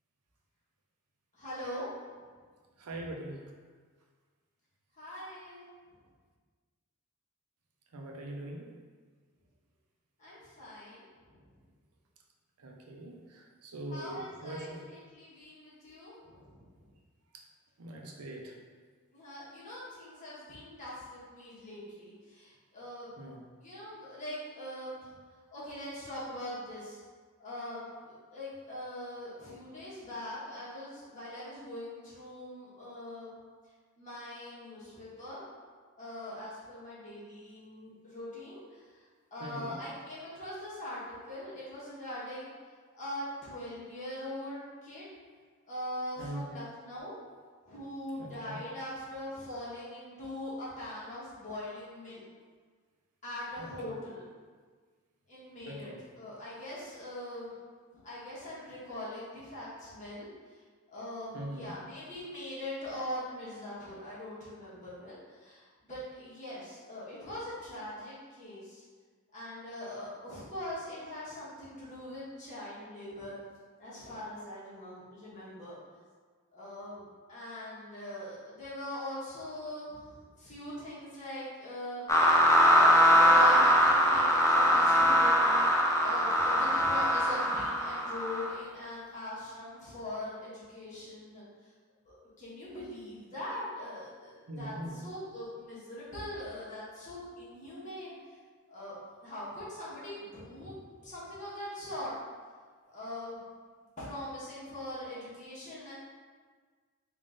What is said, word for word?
Hello. Hi, buddy. Hi. Uh, what are you doing? I'm fine. Okay. How So, has what's life lately been with you? That's great. Uh, you know, things have been tough with me lately. Uh, Hmm. you know, like, uh, okay, let's talk about this. Um, like, a few days back, I was while I was going through uh, my newspaper, uh, as per my daily n- routine. uh, I Mm-hmm. came across this article. It was regarding a twelve year old kid uh, from Mm-hmm. Lucknow who Okay. died after falling into a pan of boiling milk at a Okay. hotel in Meerut. Okay. Uh, I guess um, I guess I'm recalling the facts well. Um, yeah, Mm-hmm. maybe Meerut or Mirzapur. I don't remember well, but yes, uh, it was a tragic case, and uh, of course, it had something to do with child labor, as far as I remem- remember. Um, and uh, there were also few things like uh, boys being accused to uh, with the promise of being enrolled in an ashram for education. Can you believe that? Uh, th- that's Mm-hmm. so uh, miserable. Uh, that's so inhumane. Uh, how could somebody do something of that sort? Uh, Promising for education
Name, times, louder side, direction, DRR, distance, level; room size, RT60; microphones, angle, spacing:
voice 1, 1.3-1.9 5.0-5.7 10.2-11.5 13.9-16.6 19.1-23.1 23.6-25.0 25.5-27.0 27.4-33.3 34.0-35.4 36.0-39.0 39.3-42.5 42.9-45.0 45.7-47.1 47.6-52.2 53.2-54.3 55.3-57.5 57.9-60.6 60.9-68.8 69.3-73.4 73.8-75.8 76.5-77.0 77.3-82.0 82.3-91.4 92.0-98.2 98.7-98.9 99.2-100.8 101.0-102.1 102.8-103.4 104.0-105.9, left 1 dB, 35° left, -9 dB, 1.3 m, -42 dB
voice 2, 2.8-3.5 7.9-8.7 12.6-14.8 17.8-18.6 23.2-23.4 39.4-39.8 46.2-46.5 48.2-48.6 53.6-54.0 55.6-56.0 61.3-61.7 94.5-95.1, right 1 dB, 85° right, 0 dB, 0.6 m, -42 dB
sound 1, 82.1-88.5, equal, 15° left, 0.3 m, -23 dB
3.7 x 2.5 x 3.7 m, 1.6 s
head